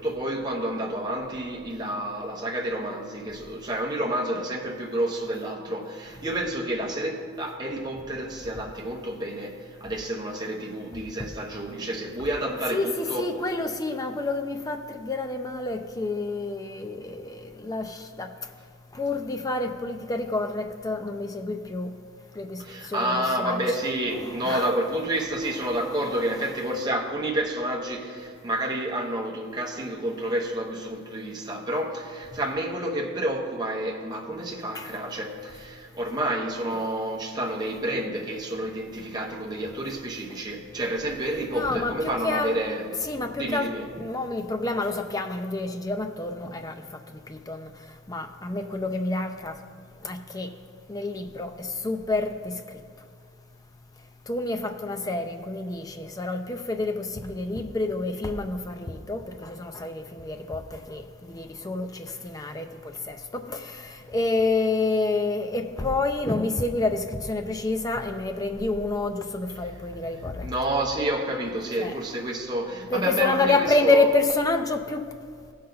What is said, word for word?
Poi quando è andato avanti la, la saga dei romanzi, che so- cioè ogni romanzo era sempre più grosso dell'altro, io penso che la serie a Harry Potter si adatti molto bene ad essere una serie tivù divisa in stagioni, cioè se vuoi adattare Sì, sì, tutto... sì, quello sì, ma quello che mi fa triggerare male è che la, la- pur di fare politically correct non mi segue più le descrizioni dei Ah, vabbè, personaggi. sì, no, da quel punto di vista sì, sono d'accordo che in effetti forse alcuni personaggi magari hanno avuto un casting controverso da questo punto di vista, però sai, a me quello che preoccupa è ma come si fa a creare, cioè, ormai sono, ci stanno dei brand che sono identificati con degli attori specifici, cioè per esempio Harry No, Potter, ma come più fanno che ad altro, avere... sì, ma più che Dimmi, altro, dimmi. il problema lo sappiamo, inutile che ci giriamo attorno, era il fatto di Piton, ma a me quello che mi dà il caso è che nel libro è super descritto. Tu mi hai fatto una serie in cui mi dici sarò il più fedele possibile ai libri, dove i film hanno fallito, perché ci sono stati dei film di Harry Potter che li devi solo cestinare, tipo il sesto, e, e poi non mi segui la descrizione precisa e me ne prendi uno giusto per fare il politically correct. No, sì, ho capito, sì, Cioè, forse questo... Vabbè, perché a me sono non andati a prendere il capisco... personaggio più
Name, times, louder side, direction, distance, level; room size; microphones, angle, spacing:
voice 1, 0.0-14.0 22.6-42.9 43.4-43.9 46.4-46.6 70.4-74.1, right 1 dB, 20° right, 0.9 m, -29 dB
voice 2, 12.7-18.3 18.9-21.9 22.3-23.7 24.1-24.7 34.7-34.9 39.6-40.0 41.5-42.6 43.0-47.7 48.1-49.6 50.0-50.5 50.9-52.6 54.3-70.5 71.8-71.9 72.9-75.1, left 2 dB, 20° left, 0.5 m, -28 dB
16.0 x 5.6 x 3.9 m
head